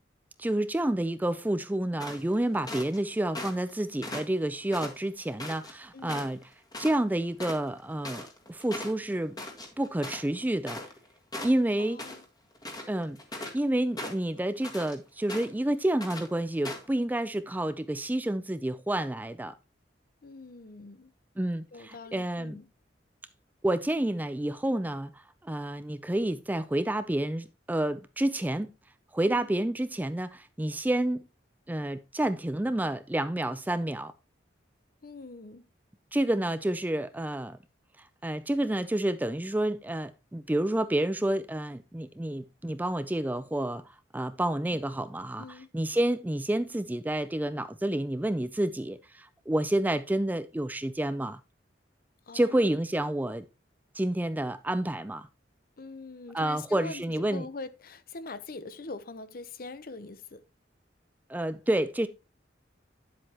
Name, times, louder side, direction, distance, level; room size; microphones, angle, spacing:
voice 1, 0.4-6.4 6.8-9.3 9.8-10.8 11.4-12.0 12.9-19.5 21.4-22.6 23.6-28.7 29.1-31.3 31.7-34.1 36.1-37.6 38.0-43.8 44.1-51.4 52.3-53.4 53.9-55.3 56.3-57.5 61.3-62.1, right 1 dB, 10° right, 0.4 m, -29 dB
sound 1, 2.0-3.0 3.4-3.7 4.0-5.7 6.1-6.4 6.7-7.0 7.2-11.1 11.3-12.3 12.6-13.6 14.0-15.0 15.3-15.7 16.0-16.3 16.7-16.9, left 1 dB, 20° left, 1.7 m, -39 dB
voice 2, 5.9-6.3 11.5-12.2 20.2-21.1 21.7-22.7 29.2-29.5 35.0-35.7 45.4-45.7 52.3-52.7 55.8-60.4, left 3 dB, 50° left, 0.8 m, -43 dB
10.0 x 7.7 x 2.9 m
head